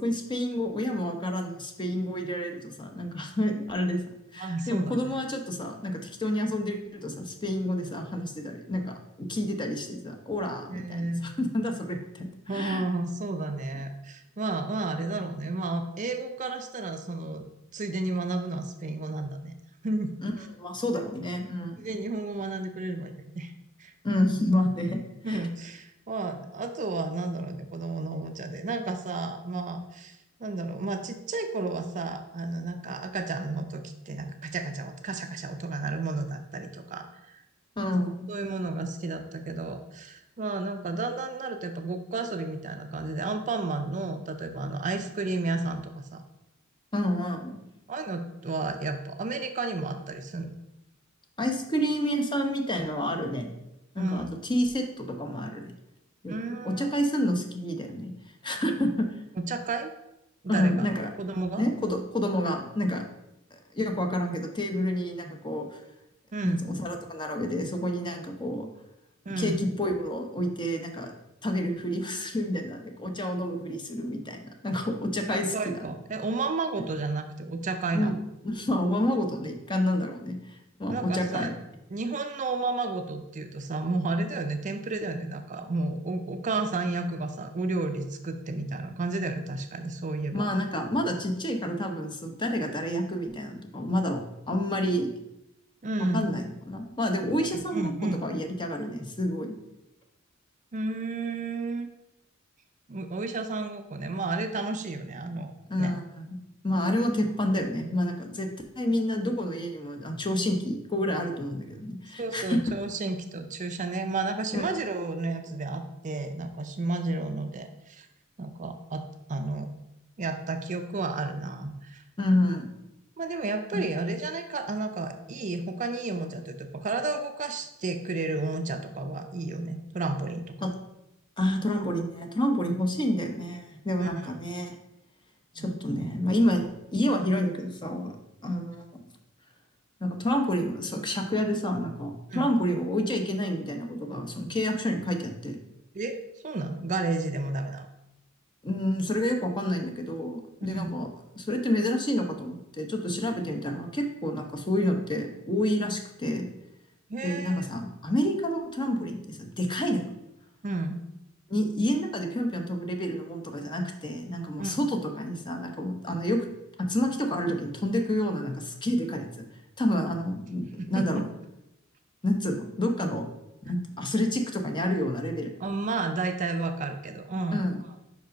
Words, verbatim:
こにスペイン語、親もわからんスペイン語を入れられるとさ、なんかあれでさ、あ、でも子そうだね。供はちょっとさ、なんか適当に遊んでるとさ、スペイン語でさ、話してたり、なんか聞いてたりしてさ、オラーみたいなさ、なんだそれみたいな。ああ、そうだね。まあまあ、あれだろうね。まあ、英語からしたら、その、ついでに学ぶのはスペイン語なんだね。うん、まあそうだろうね。ついでに日本語を学んでくれればいいよね。うん、うん、まあね。うん。まあ、あとは、なんだろうね、子供のおもちゃで。なんかさ、まあ、なんだろう、まあ、ちっちゃい頃はさ、あの、なんか赤ちゃんの時って、なんかカチャカチャ、カシャカシャ音が鳴るものだったりとか、うなんかん、そういうものが好きだったけど、まあなんかだんだんなるとやっぱごっこ遊びみたいな感じで、アンパンマンの、例えばあの、アイスクリーム屋さんとかさ、うん、うん。ああいうのはやっぱアメリカにもあったりするの。アイスクリーム屋さんみたいのはあるね。なんかあとティーセットとかもあるね。ううん。お茶ん。会するの好きだよね。お茶会う誰ん、なんがか、子供がね、子ど、子供が、なんか、よくわからんけど、テーブルになんかこう、なんつうおうん。皿とか並べて、そこになんかこう、ケーキっうん。ぽいものを置いて、なんか食べるふりをするみたいな、なんかお茶を飲むふりするみたいな、なんかお茶お茶会好きな。会か。え、おままごとじゃなくてお茶会なの？うん。まあ、おままごとの一環なんだろうね。まあ、なんかさ、お茶会。日本のおままごとっていうとさ、もうあれだよね、テンプレだよね。なんかもうお、お母さん役がさ、お料理作ってみたいな感じだよね。確かに、そういえば。まあなんか、まだちっちゃいから多分そう、誰が誰役みたいなのとか、まだあんまりうわかんないん。のかな。まあでも、お医者さうんんごっことかはやりたがるね、すごい。うん。うーん。おお医者さんごっこね。まあ、あれ楽しいよね。あの、うん。ね。まあ、あれも鉄板だよね。まあなんか、絶対みんなどこの家にもあ聴診器いっこぐらいあると思うんだけどね。そうそう、聴診器と注射ね。まあ、なんか、島次郎のやつであって、なんか、島次郎ので、なんか、あ、あの、やった記憶はあるな。うん。まあ、でもやっぱりあれじゃないか、あ、なんか、いい、他にいいおもちゃというと、やっぱ体を動かしてくれるおもちゃとかはいいよね。トランポリンとか。あ、あー、トランポリンね。トランポリン欲しいんだよね。でもなんかね、ちょっとね、まあ今、家は広いんだけどさ、あの、なんかトランポリンがさ、借家でさ、なんかトランポリンを置いちゃいけないみたいなことが、その契約書に書いてあって、え、そうなの？ガレージでもダメなの？うん、それがよくわかんないんだけど、で、なんか、それって珍しいのかと思って、ちょっと調べてみたら、結構なんかそういうのって多いらしくて、へで、なんかえ。さ、アメリカのトランポリンってさ、でかいのよ。うん。に、家の中でぴょんぴょん飛ぶレベルのもんとかじゃなくて、なんかもううん。外とかにさ、なんかもう、あの、よく、竜巻とかある時に飛んでくような、なんかすっげえでかいやつ。多分、あの、なんだろう、なんつうの、どっかの、なんてアスレチックとかにあるようなレベル。あ、まあ、大体わかるけど。ううん。ん。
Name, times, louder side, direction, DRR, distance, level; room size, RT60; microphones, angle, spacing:
voice 1, 0.0-12.8 20.2-20.3 20.6-21.8 24.0-25.5 37.8-38.1 46.9-47.6 51.4-53.5 53.9-55.7 56.2-58.1 58.4-59.1 60.5-61.1 61.6-63.0 63.7-65.8 66.4-68.7 69.4-71.1 71.4-75.9 77.9-78.1 78.4-81.5 90.3-94.2 94.5-95.1 96.0-97.9 98.2-99.6 105.7-106.3 106.6-108.5 108.8-112.6 114.5-114.7 122.2-122.7 130.6-130.7 131.4-134.8 135.5-136.7 136.9-138.2 138.4-139.0 140.0-145.6 148.6-151.1 151.3-156.5 157.2-160.1 161.5-166.5 166.8-169.3 169.8-171.2 172.2-173.3 173.7-175.5 177.5-177.8, left 1 dB, 20° left, 5 dB, 0.8 m, -29 dB
voice 2, 4.4-5.1 10.7-11.2 12.5-19.5 19.8-20.1 20.9-21.0 21.8-23.5 23.8-23.9 25.2-37.4 38.3-46.2 47.9-50.5 54.0-54.3 56.3-57.0 59.5-59.9 60.4-60.9 61.2-61.6 66.3-66.6 69.3-69.6 75.3-78.1 80.9-81.5 81.9-90.5 95.8-96.4 97.4-98.2 100.7-101.9 102.9-105.5 105.8-105.9 112.2-118.1 118.4-119.7 120.2-122.0 123.2-130.7 134.0-134.1 135.6-135.8 142.3-142.5 145.9-147.9 150.6-151.0 157.1-157.6 160.6-161.0 164.6-164.8 170.8-171.2 175.6-177.7, right 3 dB, 35° right, 7 dB, 0.5 m, -32 dB
5.2 x 5.2 x 5.1 m, 0.87 s
head